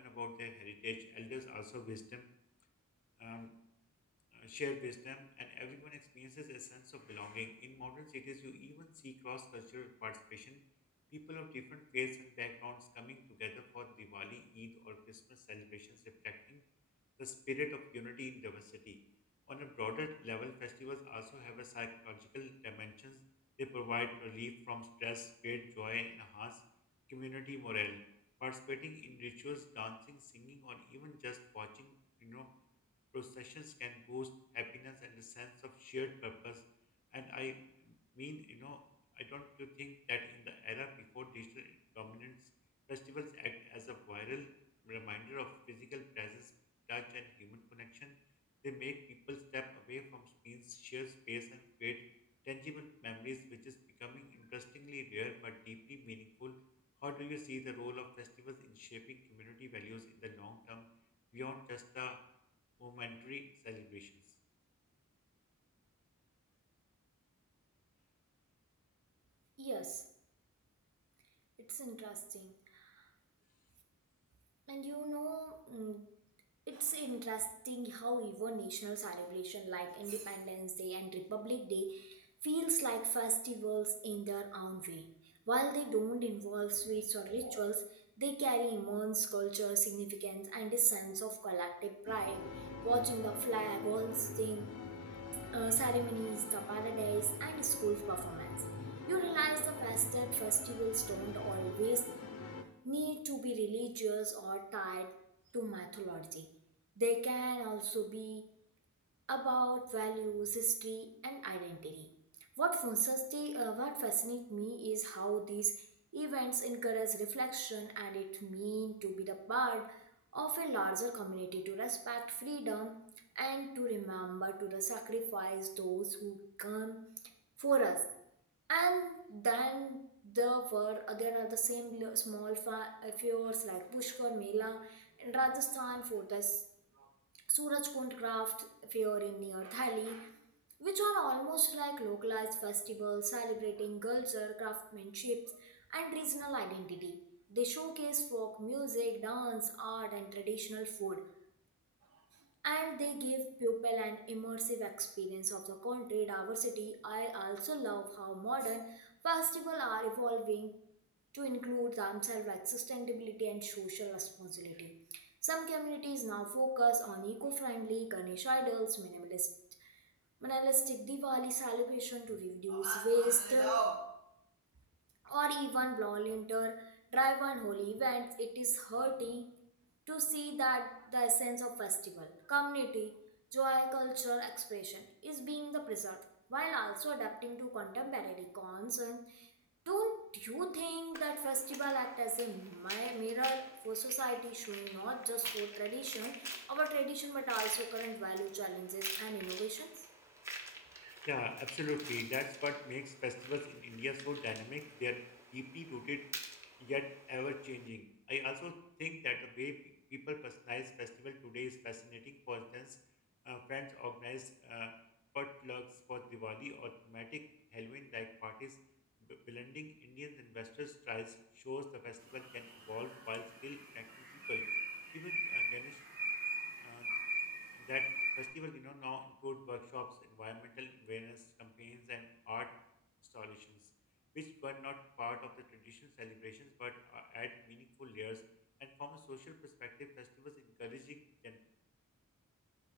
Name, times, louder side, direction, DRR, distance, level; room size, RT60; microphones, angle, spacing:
voice 1, 0.0-2.3 3.2-3.5 4.3-10.6 11.1-16.6 17.2-19.0 19.5-23.2 23.6-26.6 27.1-28.0 28.4-32.0 32.2-32.5 33.1-36.6 37.1-38.8 39.1-42.4 42.9-44.5 44.8-46.5 46.9-48.1 48.6-52.0 52.4-56.6 57.0-60.9 61.3-62.2 62.8-64.1 86.7-87.0 201.3-205.2 205.5-206.3 206.8-213.0 213.4-215.0 215.3-217.4 217.7-218.8 219.2-224.7 225.1-226.0 226.8-227.1 227.7-228.1 228.4-232.7 233.3-233.8 234.3-238.4 238.8-241.6, left 4 dB, 35° left, 9 dB, 0.5 m, -45 dB
voice 2, 69.6-70.0 71.7-72.9 74.7-76.1 76.7-85.1 85.5-94.7 95.5-98.6 99.1-102.1 102.8-105.1 105.5-106.5 107.0-108.4 109.3-112.1 112.6-115.7 116.1-120.0 120.3-123.0 123.4-127.0 127.6-128.1 128.7-136.6 137.0-137.1 137.5-140.3 140.8-147.2 147.5-151.2 152.6-160.7 161.3-169.5 169.8-169.9 170.4-174.2 175.2-179.5 180.1-183.1 183.5-186.2 186.5-189.5 189.9-199.9 200.9-201.2, right 3 dB, 70° right, 7 dB, 0.7 m, -36 dB
sound 1, 92.1-102.6, left 4 dB, 90° left, 0.7 m, -45 dB
sound 2, 191.1-207.9, right 2 dB, 10° right, 0.5 m, -49 dB
sound 3, 222.5-223.2 223.6-228.5, right 1 dB, 40° right, 1.2 m, -39 dB
5.4 x 3.9 x 5.9 m, 0.75 s
head